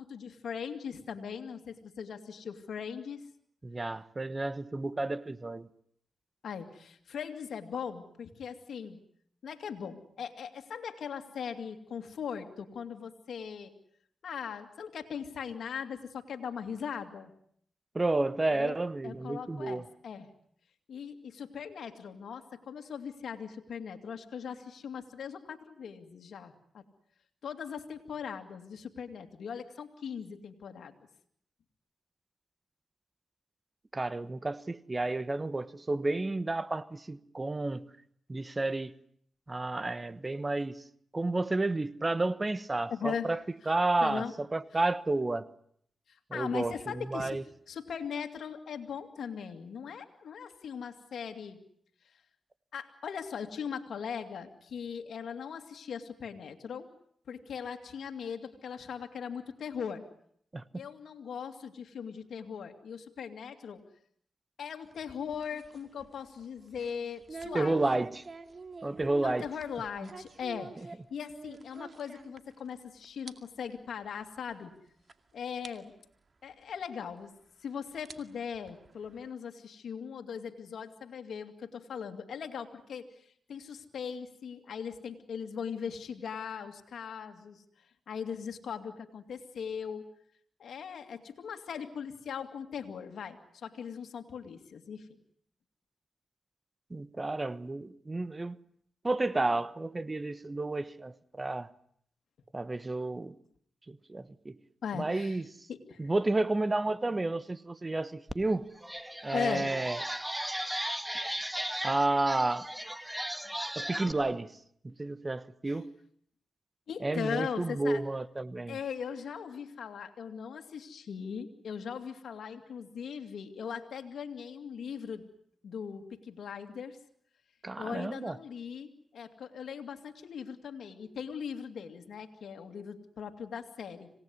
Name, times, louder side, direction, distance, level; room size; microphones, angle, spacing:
voice 1, 0.0-3.3 6.4-9.0 9.4-13.7 14.2-17.3 18.5-18.7 19.0-20.3 20.9-26.8 27.4-30.9 42.9-43.4 44.0-44.3 46.1-47.4 47.7-51.6 52.7-56.9 57.3-60.0 60.7-63.8 64.6-68.0 69.2-74.7 75.3-75.9 76.4-77.3 77.6-83.1 83.5-87.6 88.1-90.1 90.6-95.1 104.8-105.4 105.7-106.0 109.3-109.7 115.7-115.8 116.9-118.0 118.7-125.3 125.6-127.0 127.8-134.1, left 7 dB, 80° left, 2.4 m, -39 dB
voice 2, 3.6-5.7 17.9-19.8 33.9-37.8 38.3-38.9 39.5-40.7 41.1-45.5 46.3-47.4 60.5-60.6 67.5-68.2 68.8-69.4 96.9-98.6 99.0-101.7 102.5-103.3 103.9-104.6 104.9-105.5 106.0-108.7 109.2-110.0 111.8-112.7 113.7-114.5 114.8-115.9 117.0-118.8 127.6-128.4, right 2 dB, 30° right, 1.3 m, -31 dB
sound 1, 64.8-72.8 73.0-73.3 73.7-73.8 74.5-74.6 75.1-75.2 75.6-75.7 77.1-77.2 77.9-79.3, right 4 dB, 50° right, 2.2 m, -48 dB
sound 2, 108.3-108.4 108.8-114.1, right 1 dB, 10° right, 2.0 m, -36 dB
26.5 x 18.5 x 9.6 m
cardioid pair, 65°, 0 cm